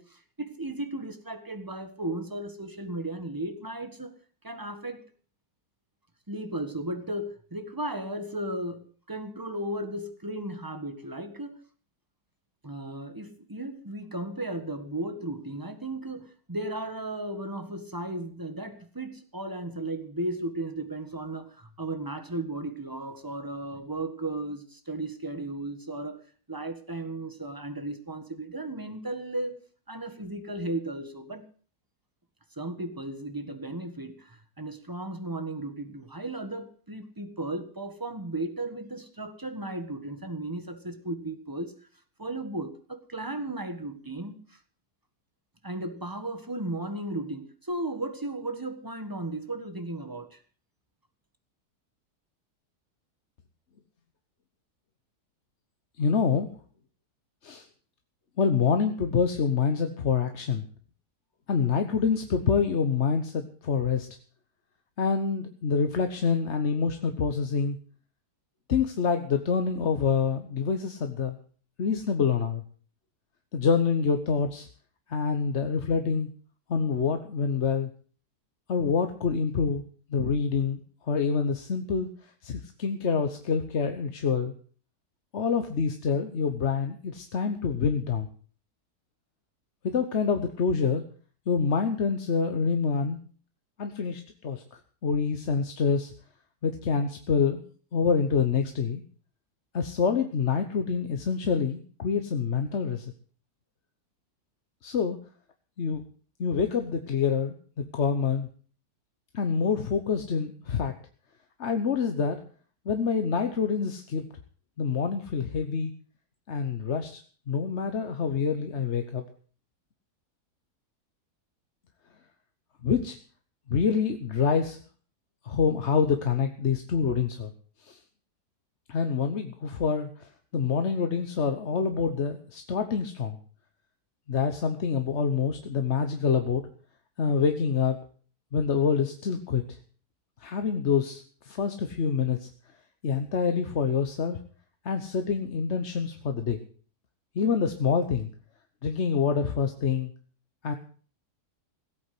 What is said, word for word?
It's easy to distracted by phones or social media, and late nights can affect sleep also, but uh, requires uh, control over the screen habit. Like uh, if if we compare the both routine, I think uh, there are uh, one of a size that, that fits all answer. Like base routines depends on uh, our natural body clocks or uh, work uh, study schedules or lifetimes uh, and responsibility and mental uh, and uh, physical health also. But some people get a benefit and a strong morning routine, while other pre- people perform better with the structured night routines. And many successful people follow both a planned night routine and a powerful morning routine. So, what's your what's your point on this? What are you thinking about? You know, well, morning prepares your mindset for action, and night routines prepare your mindset for rest and the reflection and emotional processing. Things like the turning of uh, devices at the reasonable hour, the journaling your thoughts, and uh, reflecting on what went well or what could improve, the reading or even the simple skincare or skill care ritual. All of these tell your brain it's time to wind down. Without kind of the closure, your mind turns a remain unfinished task. Worries and stress which can spill over into the next day. A solid night routine essentially creates a mental reset. So you you wake up the clearer, the calmer, and more focused. In fact, I've noticed that when my night routine is skipped, the morning feel heavy and rushed no matter how early I wake up, which really drives home how the connect these two routines are. And when we go for the morning routines are all about the starting strong. There's something about almost the magical about uh, waking up when the world is still quiet. Having those first few minutes entirely for yourself and setting intentions for the day. Even the small thing, drinking water first thing and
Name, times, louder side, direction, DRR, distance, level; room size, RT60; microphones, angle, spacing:
voice 1, 0.0-4.2 4.4-5.1 6.3-11.6 12.6-26.2 26.5-29.6 29.9-31.4 32.6-41.7 42.2-44.6 45.6-50.4, right 1 dB, 15° right, 8 dB, 1.5 m, -35 dB
voice 2, 56.0-56.5 57.4-57.7 58.4-60.6 61.5-64.1 65.0-67.8 68.7-71.4 71.8-72.6 73.5-74.7 75.1-76.3 76.7-77.9 78.7-79.8 80.1-80.8 81.1-82.1 82.4-84.5 85.3-88.3 89.8-91.1 91.5-93.2 93.8-96.1 96.6-97.6 97.9-99.0 99.7-103.1 104.8-105.2 105.8-106.0 106.4-108.5 109.3-110.9 111.6-112.4 112.8-114.3 114.8-115.9 116.5-117.2 117.5-119.2 122.8-123.2 123.7-124.8 125.4-127.5 127.8-128.0 128.9-133.4 134.3-136.6 137.2-138.0 138.5-139.8 140.4-142.5 143.0-144.4 144.8-146.6 147.3-148.3 148.8-150.1 150.6-150.7, left 6 dB, 45° left, 7 dB, 1.2 m, -26 dB
17.0 x 8.6 x 7.7 m, 0.43 s
omnidirectional pair, 1.7 m